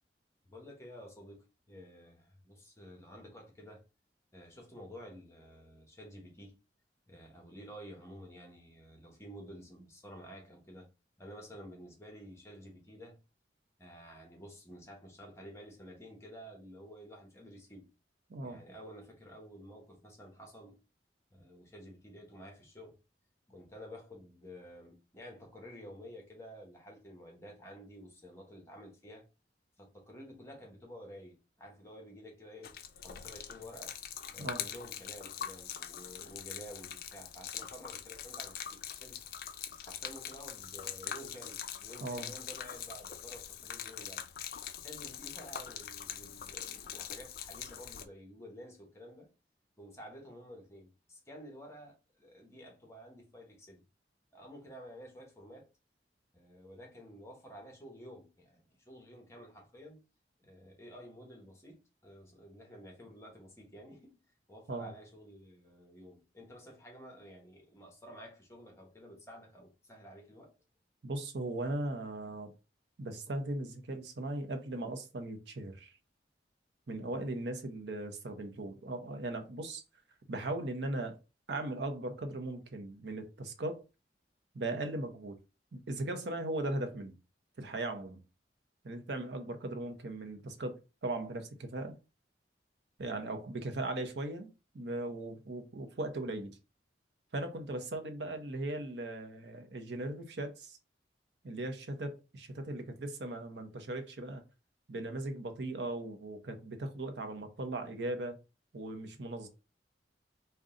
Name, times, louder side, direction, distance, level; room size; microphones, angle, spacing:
voice 1, 0.4-3.8 4.3-6.5 7.1-10.9 11.2-13.2 13.8-17.9 18.4-20.8 21.3-23.0 23.5-29.3 29.8-32.8 33.0-34.0 34.3-39.2 39.8-44.3 44.8-49.3 49.8-53.8 54.3-55.7 56.3-60.0 60.4-64.2 64.5-70.6 77.1-77.3, equal, 15° left, 1.0 m, -51 dB
voice 2, 18.3-18.6 34.4-34.6 42.0-42.3 64.7-64.9 71.0-72.5 73.0-76.0 76.9-79.8 80.3-81.2 81.5-83.8 84.5-85.4 85.7-87.1 87.6-88.2 88.8-91.9 93.0-94.5 94.7-96.5 97.3-100.8 101.4-104.4 104.9-108.4 108.7-109.5, right 2 dB, 70° right, 0.7 m, -38 dB
Gurgling / Liquid, 32.6-48.0, left 9 dB, 55° left, 0.4 m, -43 dB
3.8 x 2.2 x 3.7 m
head